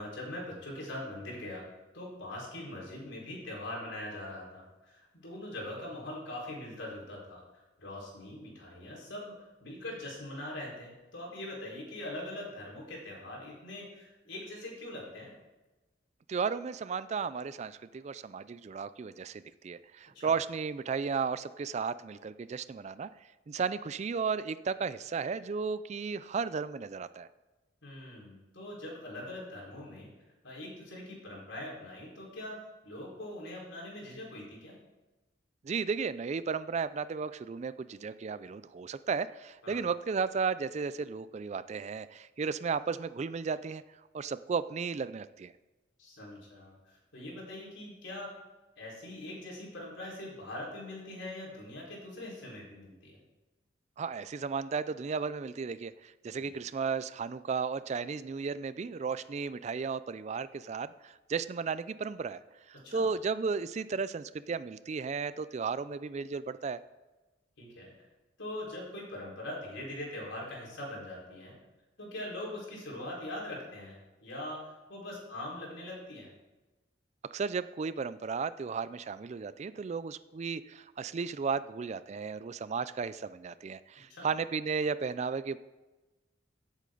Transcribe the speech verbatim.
जब मैं बच्चों के साथ मंदिर गया तो पास की मस्जिद में भी त्योहार मनाया जा रहा था। दोनों जगह का माहौल काफी मिलता जुलता था। रोशनी, मिठाइयाँ, सब मिलकर जश्न मना रहे थे। तो आप ये बताइए कि अलग अलग धर्मों के त्योहार इतने एक जैसे क्यों लगते हैं? त्योहारों में समानता हमारे सांस्कृतिक और सामाजिक जुड़ाव की वजह से दिखती है। अच्छा। रोशनी, मिठाइयाँ और सबके साथ मिलकर के जश्न मनाना इंसानी खुशी और एकता का हिस्सा है, जो कि हर धर्म में नजर आता है। हम्म तो जब अलग अलग धर्मों में अ, एक दूसरे की परंपराएं अपनाई तो क्या लोगों को उन्हें अपनाने में झिझक हुई थी क्या? जी देखिए, नई परंपराएं अपनाते वक्त शुरू में कुछ झिझक या विरोध हो सकता है, लेकिन हाँ। वक्त के साथ साथ जैसे जैसे लोग करीब आते हैं, ये रस्में आपस में घुल मिल जाती हैं और सबको अपनी लगने लगती है। समझा। तो ये बताइए कि क्या ऐसी एक जैसी परंपराएं सिर्फ भारत में मिलती है या दुनिया के दूसरे हिस्से में भी मिलती है? हाँ, ऐसी समानताएँ तो दुनिया भर में मिलती है देखिए, जैसे कि क्रिसमस, हानुका और चाइनीज़ न्यू ईयर में भी रोशनी, मिठाइयाँ और परिवार के साथ जश्न मनाने की परंपरा है। अच्छा। तो जब इसी तरह संस्कृतियाँ मिलती हैं, तो त्योहारों में भी मेल-जोल बढ़ता है। ठीक है। तो जब कोई परंपरा धीरे-धीरे त्योहार का हिस्सा बन जाती है, तो क्या लोग उसकी शुरुआत याद रखते हैं या वो बस आम लगने लगती है? अक्सर जब कोई परंपरा त्योहार में शामिल हो जाती है, तो लोग उसकी असली शुरुआत भूल जाते हैं और वो समाज का हिस्सा बन जाती हैं। अच्छा। खाने-पीने या पहनावे के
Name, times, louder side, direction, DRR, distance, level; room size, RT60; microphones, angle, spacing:
voice 1, 0.0-1.6 1.9-7.4 7.8-9.3 9.6-15.3 20.1-20.3 27.8-30.1 30.4-32.6 32.8-34.7 39.6-39.8 46.0-48.3 48.8-53.2 56.4-56.5 62.8-63.1 67.6-67.9 68.4-71.6 72.0-76.3 84.1-84.3, left 1 dB, 75° left, -3 dB, 4.5 m, -42 dB
voice 2, 16.3-23.1 23.5-27.3 35.6-43.8 44.1-45.5 54.0-62.4 62.7-66.8 77.3-85.6, right 5 dB, 35° right, 15 dB, 0.3 m, -34 dB
16.5 x 8.3 x 3.9 m, 1.1 s
head